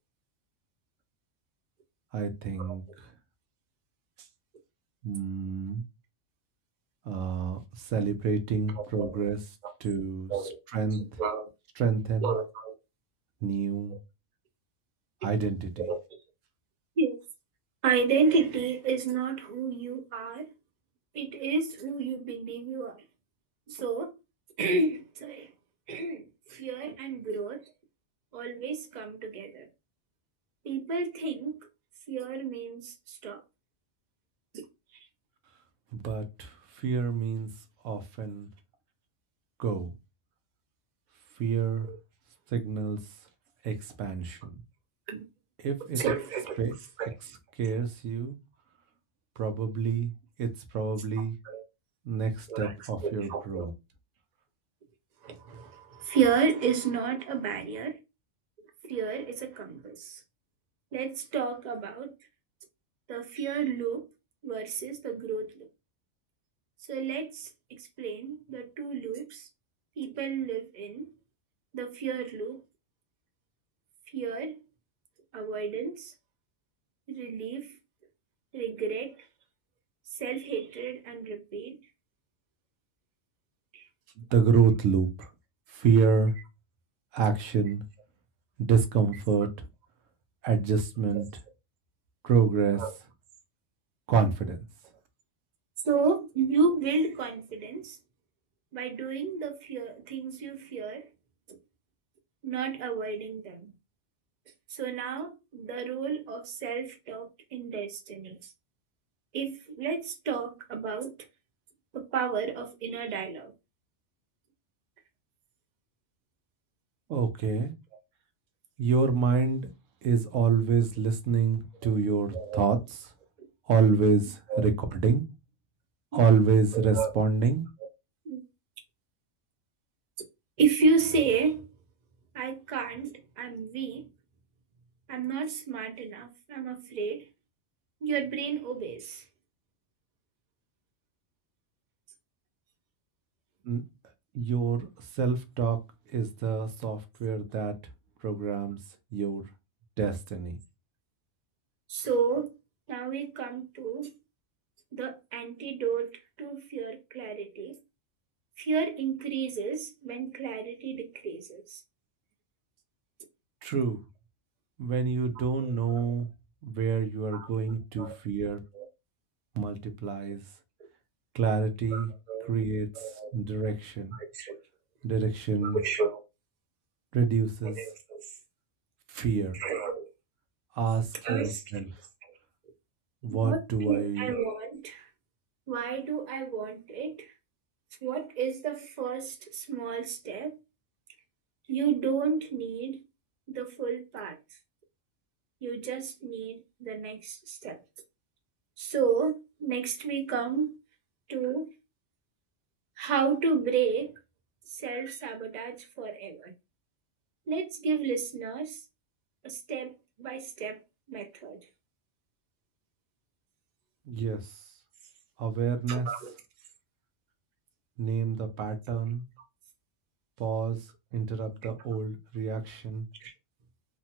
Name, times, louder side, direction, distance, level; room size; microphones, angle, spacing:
voice 1, 2.1-3.1 5.0-5.8 7.1-9.4 9.8-10.3 10.7-11.2 11.8-12.3 13.4-14.0 15.2-15.9 35.9-37.5 37.8-38.5 39.6-39.9 41.4-41.9 42.5-43.0 43.6-44.6 45.6-46.0 46.6-46.7 47.6-48.4 49.4-50.1 50.4-51.3 52.0-53.7 84.3-85.3 85.7-86.3 87.1-87.8 88.6-89.7 90.4-91.2 92.2-92.8 94.1-94.6 117.1-117.7 118.8-119.7 120.0-122.8 123.7-125.3 126.1-127.7 143.6-143.8 144.3-145.8 146.1-147.7 148.2-148.8 149.1-149.5 150.0-150.6 163.6-164.0 164.8-166.3 166.6-168.6 169.5-170.4 171.3-172.1 172.4-173.1 173.3-174.2 175.0-175.8 177.1-177.8 179.1-179.6 180.7-181.9 183.2-184.3 214.1-214.6 215.4-216.1 218.0-219.2 220.4-220.8 221.1-223.1, right 5 dB, 85° right, 1.0 m, -27 dB
voice 2, 8.8-9.2 10.3-10.6 11.2-11.5 12.2-12.8 15.8-16.0 17.0-17.2 17.8-20.5 21.1-23.0 23.7-24.1 24.6-25.5 25.9-27.6 28.3-29.7 30.6-31.6 32.1-33.4 41.9-42.0 45.1-45.2 46.0-46.6 47.0-47.1 51.4-51.6 52.5-52.7 53.0-53.7 55.2-58.0 58.9-60.2 60.9-62.1 63.1-64.0 64.4-65.5 66.9-69.5 70.0-71.1 71.7-72.6 74.1-74.6 75.3-76.1 77.1-77.7 78.5-79.2 80.2-81.8 83.7-83.8 92.8-92.9 95.8-98.0 98.7-101.1 101.5-101.6 102.4-103.7 104.7-108.5 109.3-111.1 111.9-113.5 122.3-122.6 124.5-124.7 126.1-126.2 126.7-127.1 128.3-128.4 130.6-131.7 132.3-134.1 135.1-137.3 138.0-139.2 151.9-152.5 152.9-154.1 154.9-157.8 158.6-161.8 165.6-165.7 166.1-166.2 167.3-167.5 168.0-168.1 168.7-168.9 171.9-172.5 173.0-173.3 174.1-174.6 175.7-176.2 177.6-178.2 179.5-180.1 181.2-181.6 182.3-182.4 183.4-185.1 185.7-187.3 188.0-190.6 191.7-193.0 193.5-194.4 195.6-197.8 198.8-200.7 201.3-201.7 203.0-204.1 204.7-206.5 207.5-208.8 209.4-209.9 210.2-210.8 211.1-211.6 215.9-216.3 221.6-221.7 223.2-223.3, right 5 dB, 50° right, 0.6 m, -31 dB
3.1 x 2.2 x 2.8 m
omnidirectional pair, 1.3 m